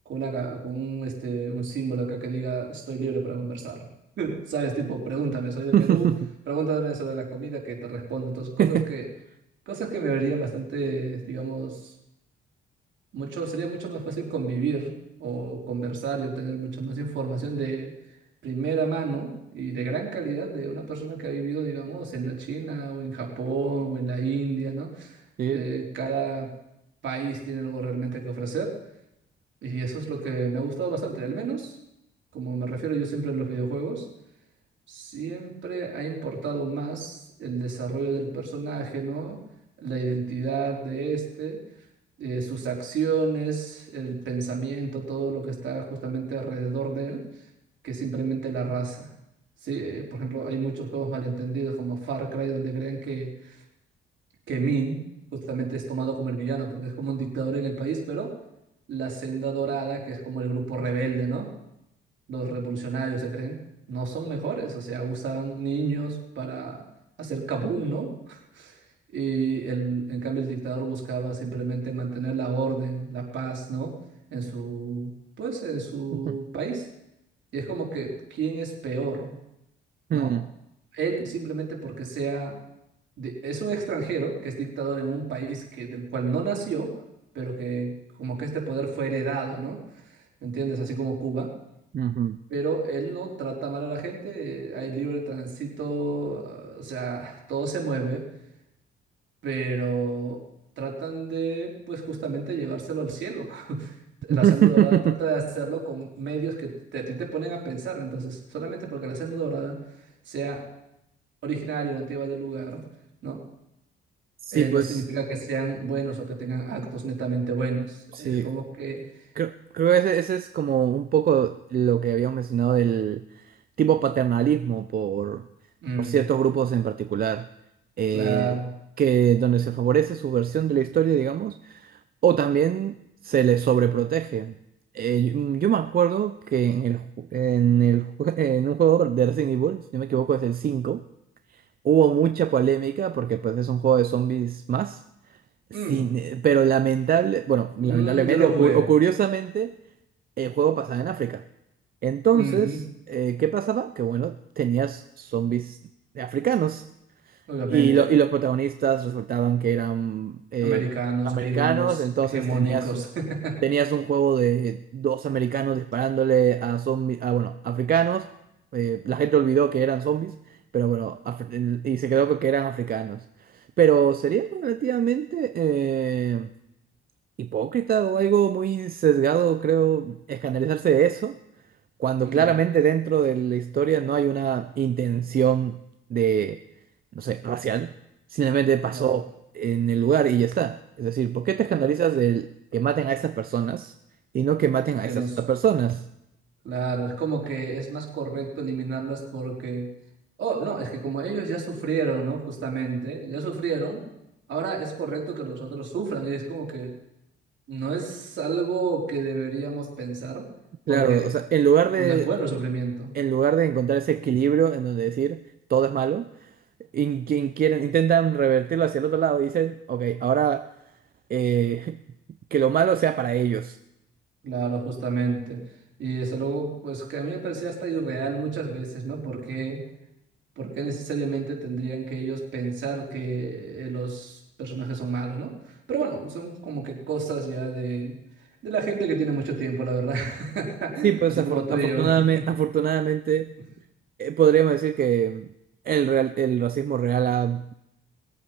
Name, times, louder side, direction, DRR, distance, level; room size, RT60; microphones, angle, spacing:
voice 1, 0.1-3.9 4.2-6.1 6.5-9.1 9.7-11.9 13.1-17.9 18.4-25.2 25.5-26.5 27.0-28.8 29.6-31.7 32.3-34.1 34.9-39.4 39.8-41.6 42.2-47.4 47.8-49.1 49.6-53.6 54.5-55.0 55.3-58.3 58.9-61.5 62.3-63.6 63.9-66.8 67.2-68.8 69.1-74.0 74.3-75.1 75.4-76.9 77.5-79.4 80.1-80.3 80.9-82.6 83.2-87.0 87.3-89.8 90.1-91.5 92.5-98.3 99.4-100.4 100.8-110.7 111.4-112.9 113.2-113.4 114.5-119.3 125.8-126.2 128.1-128.7 145.7-146.0 147.8-148.8 152.3-152.8 157.5-158.1 160.6-163.6 182.2-182.5 188.9-189.2 191.7-191.9 195.1-195.4 196.6-199.8 200.4-204.0 204.5-206.9 207.7-210.5 210.9-211.3 212.0-213.1 224.4-225.6 226.0-229.8 230.6-238.2 238.6-242.5, right 5 dB, 70° right, -1 dB, 3.8 m, -30 dB
voice 2, 5.7-6.3 8.6-8.8 25.4-25.6 76.1-76.4 80.1-80.5 91.9-92.4 104.3-105.2 114.5-115.0 118.1-118.5 119.4-123.5 123.8-125.5 126.0-127.5 128.0-128.6 129.0-134.6 134.9-141.0 141.8-145.0 145.9-149.7 150.4-151.4 152.0-155.8 156.2-156.8 157.7-160.8 161.2-162.9 163.6-168.3 168.7-173.2 173.5-176.5 177.4-181.4 182.0-185.8 186.1-186.6 187.2-187.9 188.3-193.9 194.3-196.0 210.9-212.3 213.1-215.4 215.7-216.5 216.9-220.7 221.3-222.0 222.5-223.8 241.0-243.5 244.2-245.5 245.9-247.7, right 9 dB, 50° right, 10 dB, 0.5 m, -23 dB
21.0 x 8.4 x 5.5 m, 0.83 s
cardioid pair, 90°, 20 cm